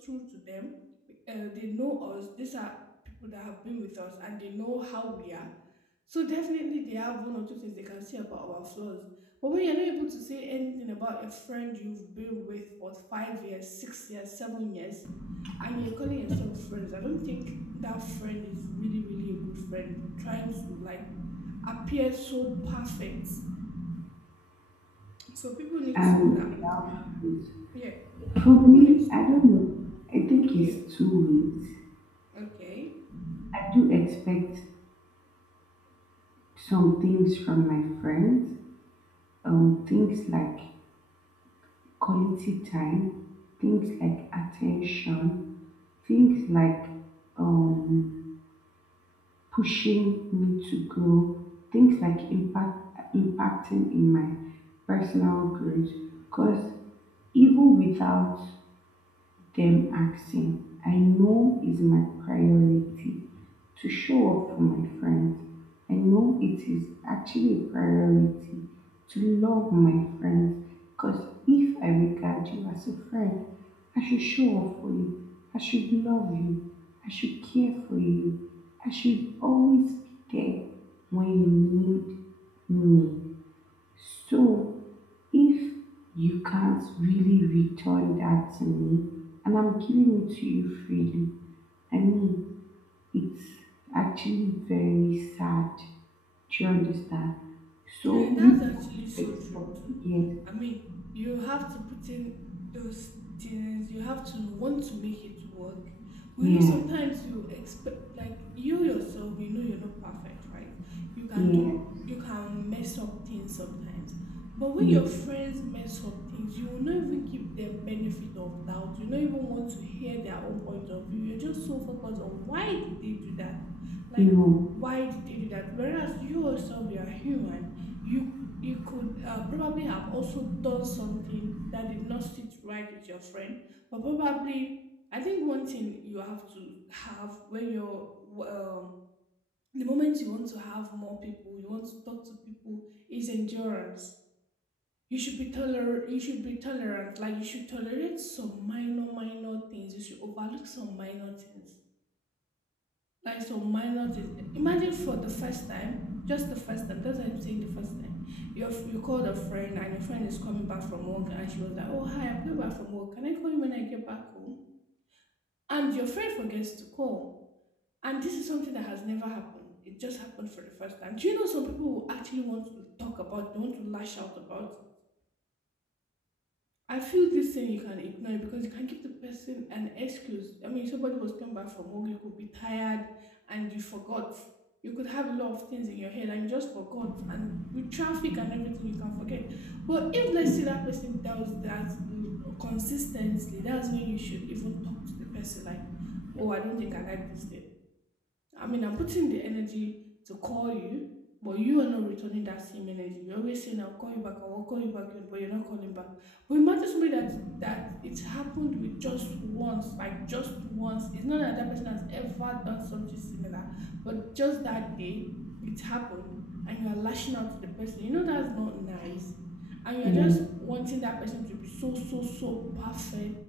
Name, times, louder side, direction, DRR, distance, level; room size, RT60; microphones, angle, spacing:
voice 1, 0.1-0.7 1.3-2.7 3.2-5.5 6.1-9.0 9.4-15.0 15.6-17.4 17.7-21.0 21.6-23.1 25.3-26.5 27.7-27.9 28.7-29.0 30.6-30.8 32.3-32.9 98.0-99.9 100.4-100.8 101.1-103.1 103.4-105.8 106.1-107.7 108.1-111.7 112.1-114.1 114.6-123.5 123.9-124.3 124.7-127.6 128.0-128.2 128.6-133.5 133.9-134.7 135.1-138.9 139.7-142.1 142.6-142.8 143.1-144.1 145.1-151.7 153.2-155.9 156.3-164.5 165.7-167.2 168.0-174.6 176.9-179.0 179.2-184.4 184.8-194.9 195.3-195.8 196.4-197.6 198.5-199.9 200.3-201.0 201.4-215.2 215.6-216.3 216.6-219.2 219.8-223.3, equal, 30° right, -1 dB, 1.5 m, -34 dB
voice 2, 15.1-15.8 16.3-17.2 17.5-20.5 21.0-21.9 22.5-24.0 25.9-27.4 28.2-31.7 33.1-34.6 36.6-38.4 39.4-40.5 42.0-43.1 43.6-45.4 46.1-46.7 47.4-48.1 49.5-51.3 51.7-54.3 54.9-55.9 56.3-56.6 57.3-58.5 59.5-60.6 60.8-63.2 63.8-65.3 65.9-68.6 69.1-70.5 71.0-71.2 71.5-73.3 73.9-75.1 75.5-76.6 77.0-78.3 78.8-79.9 80.3-80.6 81.1-82.0 82.7-83.1 84.0-84.7 85.3-85.7 86.1-89.0 89.4-91.3 91.9-92.4 93.1-93.5 93.9-95.7 96.5-97.3 97.9-98.6 99.2-100.4 102.4-102.8 103.3-103.5 105.8-106.8 108.4-108.5 109.6-109.7 110.1-110.6 110.9-111.1 111.3-111.8 112.0-114.4 114.8-115.0 116.0-116.8 118.0-119.2 120.7-121.2 122.5-122.6 123.2-124.7 125.5-125.6 127.9-128.1 128.7-129.6 130.4-130.6 131.3-131.8 132.1-132.3 154.1-154.5 155.8-156.3 156.8-157.0 157.6-158.6 159.9-161.1 161.4-162.0 162.5-162.6 187.0-187.8 188.8-189.8 191.3-192.9 193.2-193.4 194.3-196.3 208.2-208.4 209.2-209.3 209.6-210.4 210.8-211.2 212.3-212.4 213.3-214.0 215.3-215.9 216.5-216.7 219.1-220.3 221.6-221.7 223.0-223.4, equal, 5° right, -5 dB, 0.9 m, -25 dB
9.7 x 5.3 x 5.2 m, 0.85 s
head